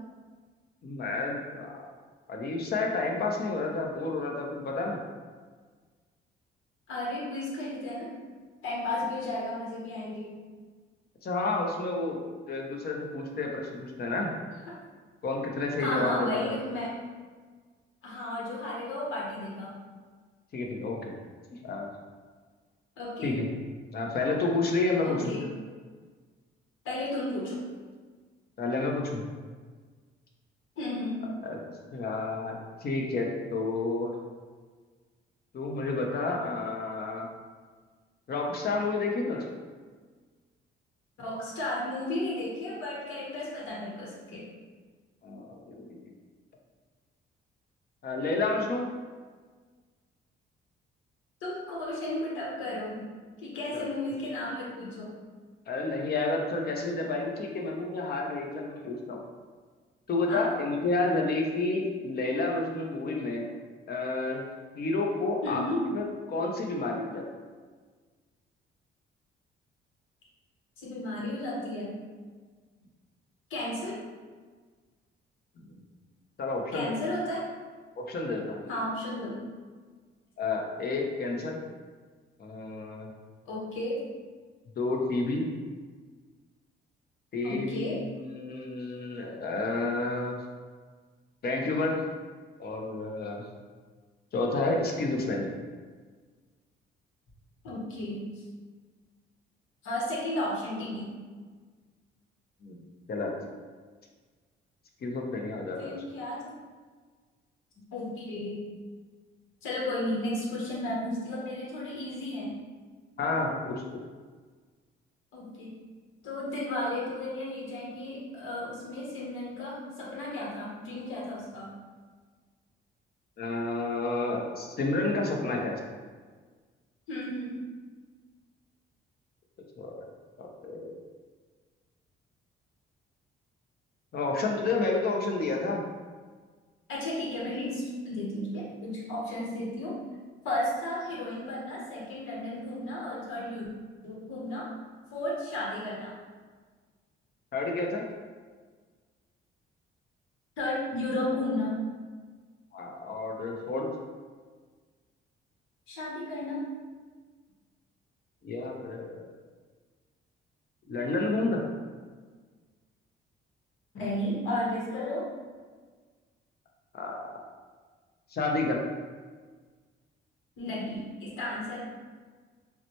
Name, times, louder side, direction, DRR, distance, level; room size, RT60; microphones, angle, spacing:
voice 1, 0.8-1.8 2.3-5.0 11.2-12.2 12.5-14.3 15.2-16.5 20.5-21.1 21.5-21.9 23.2-23.5 23.9-25.2 28.6-29.2 31.4-31.6 31.9-34.1 35.5-37.3 38.3-39.5 45.2-46.1 48.0-48.9 53.7-53.9 55.7-59.2 60.1-63.5 63.9-64.4 64.7-65.7 65.9-67.2 75.6-75.8 76.4-76.9 78.0-78.6 80.4-81.6 82.4-83.1 84.8-85.5 87.3-90.4 91.4-92.0 92.6-93.4 94.3-95.5 102.6-102.8 103.1-103.3 105.0-106.0 113.2-113.8 123.4-125.7 129.8-130.1 130.4-130.9 134.1-135.8 147.5-148.0 152.7-153.9 158.4-159.3 160.9-161.6 166.9-167.3 168.3-168.8, left 3 dB, 50° left, 0 dB, 0.8 m, -30 dB
voice 2, 6.9-8.1 8.6-10.3 15.8-16.9 18.0-19.7 23.0-23.3 25.0-25.5 26.8-27.6 30.8-31.1 41.2-44.4 51.4-53.0 53.4-55.1 60.3-60.6 65.4-65.8 70.8-71.9 73.5-74.0 76.7-77.4 78.7-79.4 83.4-84.0 87.4-88.0 97.6-98.2 99.8-101.1 105.8-106.5 107.9-108.6 109.6-112.5 113.2-113.3 115.3-115.7 116.2-121.7 127.1-127.6 136.9-139.9 140.4-143.7 144.0-144.7 145.1-146.1 150.6-151.8 155.9-156.6 163.9-165.2 170.6-171.8, left 1 dB, 85° left, -4 dB, 1.1 m, -33 dB
5.7 x 2.2 x 3.0 m, 1.5 s
cardioid pair, 90°, 20 cm